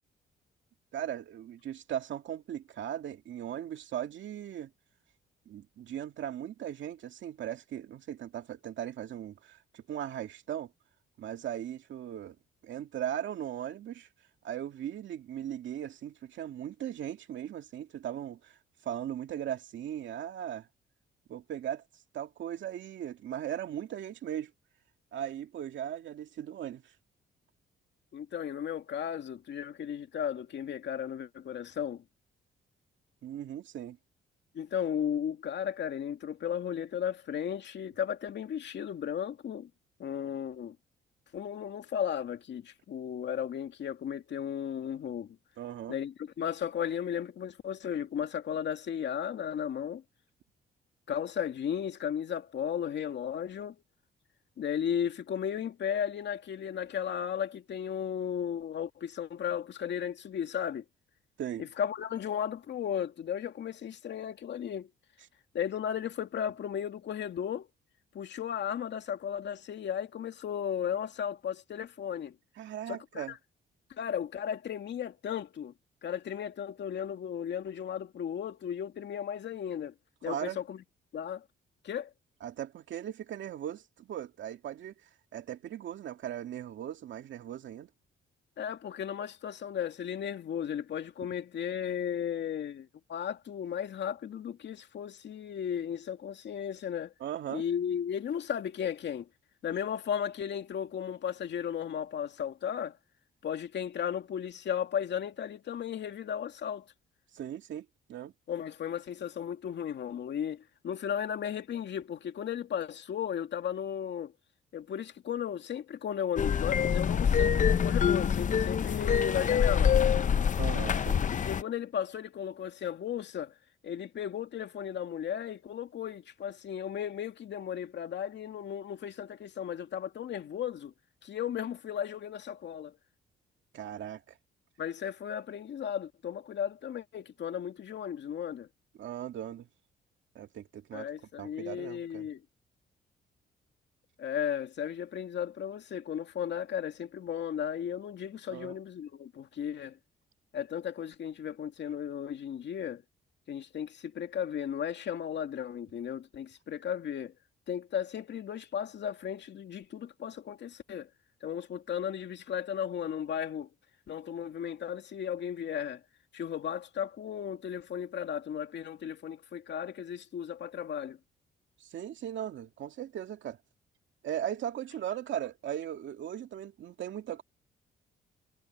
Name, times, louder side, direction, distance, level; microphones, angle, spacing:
voice 1, 0.9-4.7 5.5-10.7 11.2-12.4 12.6-14.1 14.4-18.5 18.8-20.7 21.3-21.8 22.1-24.5 25.1-26.8 33.2-34.0 45.6-46.0 61.4-61.7 72.6-73.3 80.3-80.6 82.4-84.9 85.3-87.9 97.2-97.6 107.3-108.3 120.6-121.2 133.7-134.4 139.0-139.7 140.3-141.1 141.4-142.3 148.5-148.8 171.9-173.6 174.2-177.4, right 10 dB, 70° right, 2.4 m, -38 dB
voice 2, 28.1-32.0 34.5-39.7 40.0-40.8 41.3-45.4 45.9-50.0 51.1-53.8 54.6-60.8 61.6-64.9 65.5-67.7 68.1-72.4 72.9-73.4 74.0-75.7 76.0-79.9 80.2-80.8 81.1-81.4 81.8-82.1 88.6-97.1 97.5-99.3 99.6-103.0 103.4-106.9 108.5-114.3 114.7-119.9 121.4-123.5 123.8-130.9 131.2-133.0 134.8-138.7 140.9-142.4 144.2-150.0 150.5-153.0 153.5-157.3 157.7-161.1 161.4-163.7 164.1-166.0 166.3-171.2, left 9 dB, 65° left, 2.3 m, -35 dB
sound 1, 116.4-121.6, left 7 dB, 40° left, 0.7 m, -26 dB
cardioid pair, 90°, 20 cm